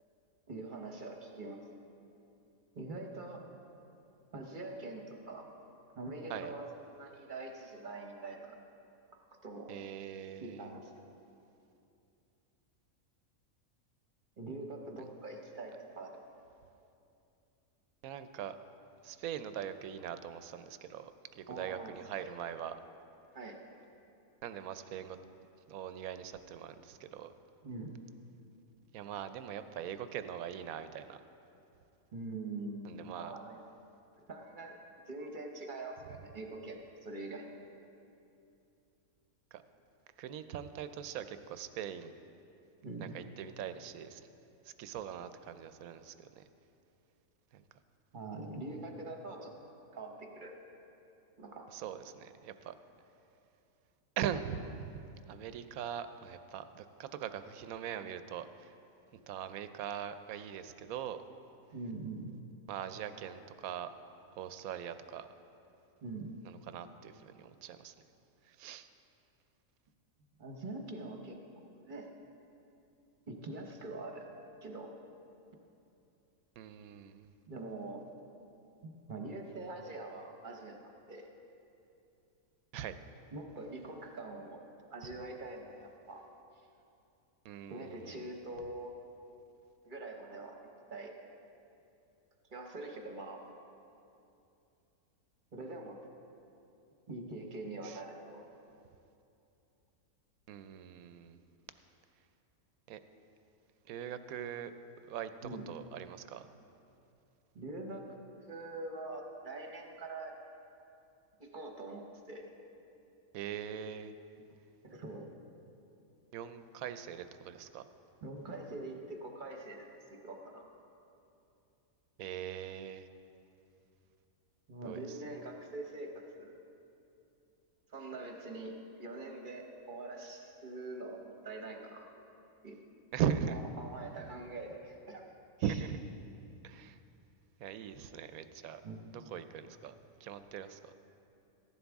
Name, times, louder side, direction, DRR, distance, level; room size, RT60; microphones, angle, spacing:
voice 1, 0.5-1.6 2.7-3.4 4.3-5.5 6.0-8.6 9.4-9.7 10.4-10.9 14.4-16.2 21.5-22.3 23.3-23.6 27.6-27.9 32.1-33.6 34.3-34.8 35.1-37.5 42.8-43.1 48.1-49.5 49.9-50.5 51.4-51.7 61.7-62.3 66.0-66.3 70.4-71.4 71.9-72.1 73.3-74.3 74.6-74.9 77.5-78.0 78.8-81.3 83.3-84.6 84.9-86.2 87.7-88.9 89.8-90.6 90.9-91.2 92.5-93.5 95.5-96.0 97.1-98.4 105.4-105.6 107.5-108.0 108.5-110.3 111.4-112.5 114.8-115.3 118.2-119.9 120.2-120.7 124.7-126.1 126.4-126.6 127.9-132.1 132.6-132.8 133.5-135.3 135.6-135.8 138.8-139.3, right 2 dB, 40° right, 2 dB, 1.0 m, -44 dB
voice 2, 9.7-10.6 18.0-18.6 19.0-21.1 21.4-22.8 24.4-25.2 25.7-27.3 28.9-31.2 32.8-33.3 39.5-39.6 40.2-42.1 43.0-44.2 44.8-46.4 47.5-47.6 51.7-52.8 54.2-55.0 55.3-58.7 59.3-61.2 62.7-63.9 64.4-65.3 66.4-67.9 68.5-68.9 76.6-77.3 82.7-83.0 87.4-88.3 97.8-98.0 100.5-101.4 102.9-103.0 103.9-104.7 105.1-106.5 113.3-114.1 116.3-117.9 122.2-123.1 124.8-125.2 133.1-133.6 135.6-136.0 136.6-137.0 137.6-138.8 139.1-139.9 140.2-140.8, right 9 dB, 75° right, 11 dB, 1.0 m, -41 dB
14.5 x 11.5 x 3.5 m, 2.7 s
omnidirectional pair, 1.5 m